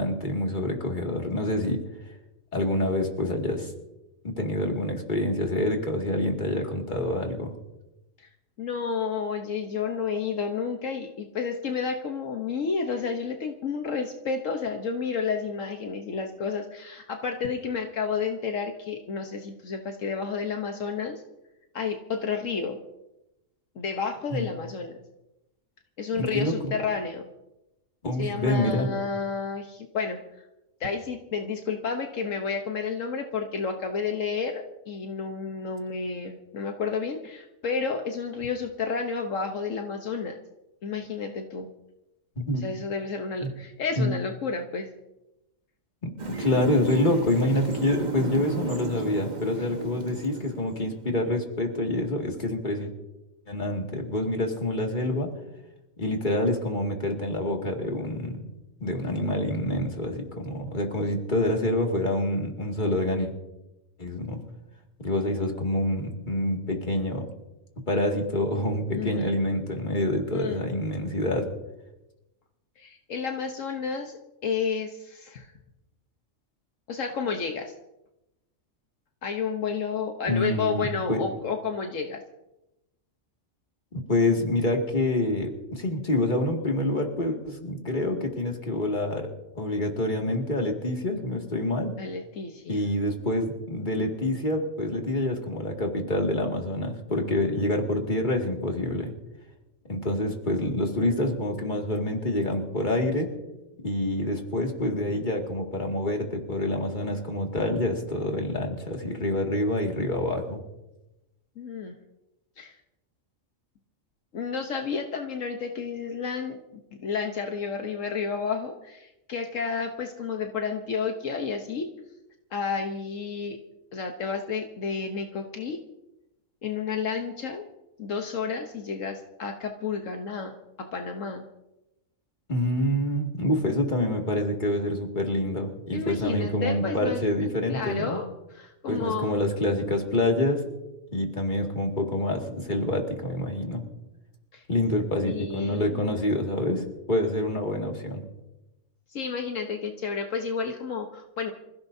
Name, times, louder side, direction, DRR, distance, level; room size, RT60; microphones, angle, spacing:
voice 1, 0.0-1.8 2.5-3.7 4.2-7.5 24.3-24.5 26.2-26.7 28.0-28.9 42.4-42.6 43.4-43.5 44.0-44.1 46.0-46.1 46.4-52.9 53.5-55.3 56.0-58.4 58.8-63.3 64.0-64.4 65.0-67.3 67.9-71.5 80.3-81.2 83.9-89.3 89.5-91.9 92.7-99.1 99.9-103.3 103.8-110.6 132.5-138.2 138.9-140.6 141.1-143.9 144.7-148.2, left 1 dB, 35° left, 1 dB, 2.4 m, -27 dB
voice 2, 8.6-21.2 21.7-22.8 23.8-25.0 26.0-27.2 28.2-30.4 30.8-40.4 40.8-41.7 42.5-44.9 68.9-69.4 70.3-70.7 72.8-75.5 76.9-77.7 79.2-82.2 92.0-92.8 111.6-111.9 112.6-112.8 114.3-121.9 122.5-123.6 123.9-125.8 126.6-127.6 128.0-131.4 135.9-137.2 137.7-139.4 144.5-144.6 145.2-146.1 149.1-151.5, left 5 dB, 75° left, 4 dB, 1.4 m, -31 dB
sound 1, 46.2-51.1, right 3 dB, 35° right, 1.3 m, -34 dB
26.5 x 16.0 x 2.7 m, 0.96 s
omnidirectional pair, 1.4 m